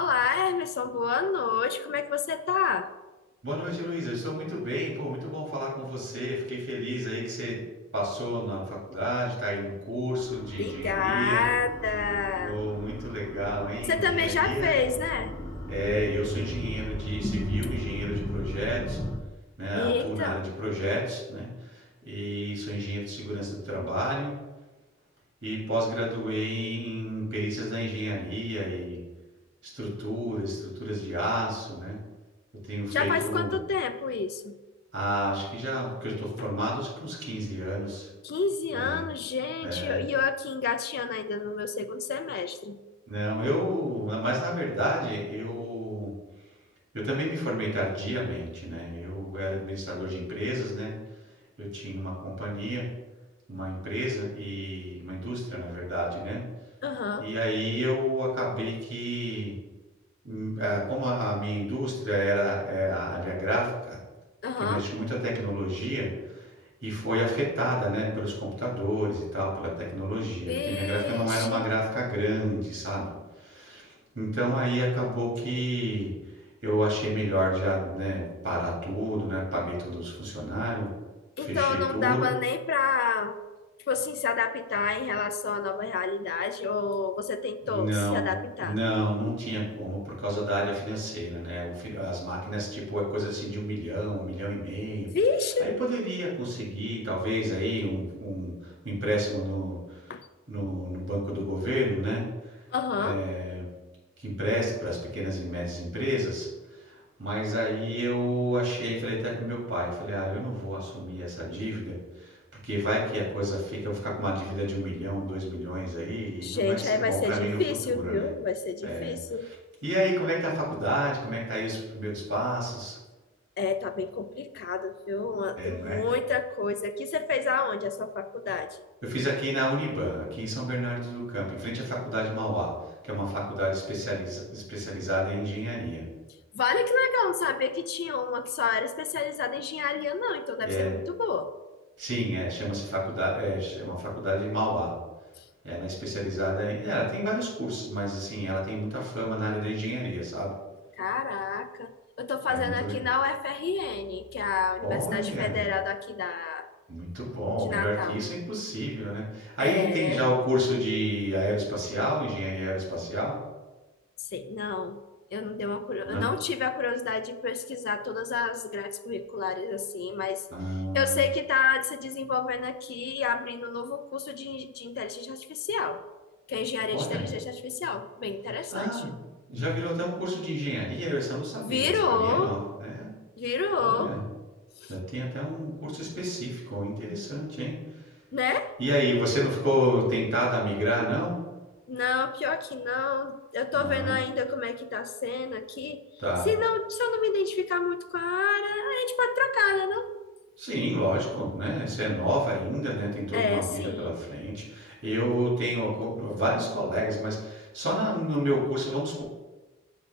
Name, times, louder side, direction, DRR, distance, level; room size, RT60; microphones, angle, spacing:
voice 1, 0.0-2.9 10.6-12.6 13.9-15.3 19.7-20.4 32.9-34.5 38.2-42.8 56.8-57.3 64.4-64.9 70.5-71.7 81.4-83.4 83.9-88.8 95.1-95.7 100.1-100.3 102.7-103.2 116.4-119.5 123.6-128.7 136.5-141.5 151.0-151.9 152.2-156.7 157.6-158.2 159.6-160.2 164.3-165.0 165.3-170.4 170.9-176.0 176.5-179.0 179.5-179.8 181.6-182.6 183.4-184.1 184.8-184.9 188.3-188.7 191.9-196.0 196.5-200.1 203.3-204.2, left 5 dB, 55° left, 10 dB, 0.4 m, -28 dB
voice 2, 3.4-7.6 7.9-11.5 12.4-14.7 15.7-19.0 19.6-24.4 25.4-29.0 29.6-32.0 32.6-33.6 34.9-38.1 38.7-39.0 39.6-40.0 43.1-46.1 46.9-51.0 51.6-52.9 53.5-56.4 57.2-59.6 60.2-64.0 64.6-66.5 66.8-73.1 73.4-76.1 76.6-80.9 81.4-82.3 87.7-88.3 88.6-95.1 95.6-100.1 100.5-102.2 103.0-103.7 104.2-112.4 112.6-117.6 117.9-118.3 118.8-119.1 119.4-119.5 119.8-123.0 125.6-126.0 129.0-132.7 133.0-136.0 140.6-140.9 142.0-144.9 145.6-150.5 152.5-153.0 154.8-155.6 156.9-163.4 166.1-166.3 170.5-171.2 176.9-177.2 178.7-179.1 179.5-183.1 183.8-184.2 184.9-187.8 188.8-191.4 193.7-194.1 196.2-196.5 200.6-209.2, equal, 70° right, -3 dB, 2.1 m, -30 dB
sound 1, 10.2-19.2, equal, 20° left, 0.6 m, -35 dB
6.8 x 2.7 x 5.4 m, 1.1 s
head